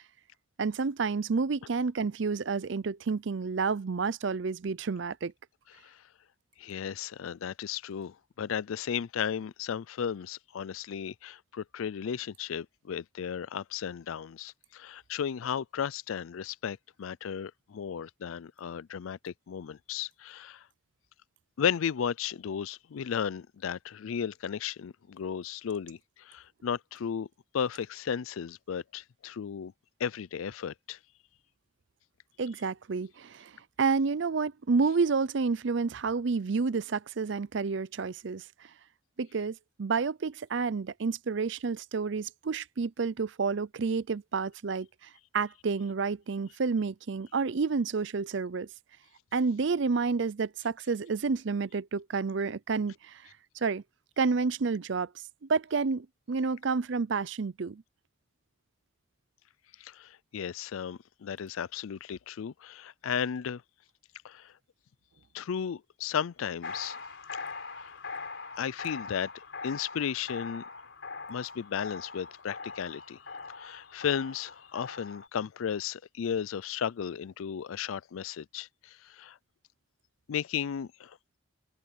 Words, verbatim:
And sometimes movie can confuse us into thinking love must always be dramatic. Yes, uh, that is true. But at the same time, some films honestly portray relationship with their ups and downs, showing how trust and respect matter more than uh, dramatic moments. When we watch those, we learn that real connection grows slowly, not through perfect senses, but through everyday effort. Exactly. And you know what? Movies also influence how we view the success and career choices because biopics and inspirational stories push people to follow creative paths like acting, writing, filmmaking, or even social service. And they remind us that success isn't limited to conver- con- sorry, conventional jobs, but can, you know, come from passion too. Yes, um, that is absolutely true. And uh, through sometimes I feel that inspiration must be balanced with practicality. Films often compress years of struggle into a short message, making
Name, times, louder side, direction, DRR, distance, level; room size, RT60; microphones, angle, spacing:
voice 1, 0.6-5.3 32.4-33.5 33.8-38.4 39.2-44.9 45.3-48.7 49.3-53.2 53.6-53.8 54.2-55.1 55.4-57.8, right 4 dB, 60° right, 0.5 m, -29 dB
voice 2, 6.6-20.6 21.6-27.3 27.5-29.7 30.0-31.0 59.8-63.6 64.2-64.5 65.3-67.0 67.8-68.0 68.6-69.3 69.6-70.6 71.3-73.2 73.5-79.4 80.3-81.2, left 8 dB, 80° left, 0.4 m, -34 dB
sound 1, 66.6-75.3, left 4 dB, 60° left, 4.5 m, -42 dB
open air
head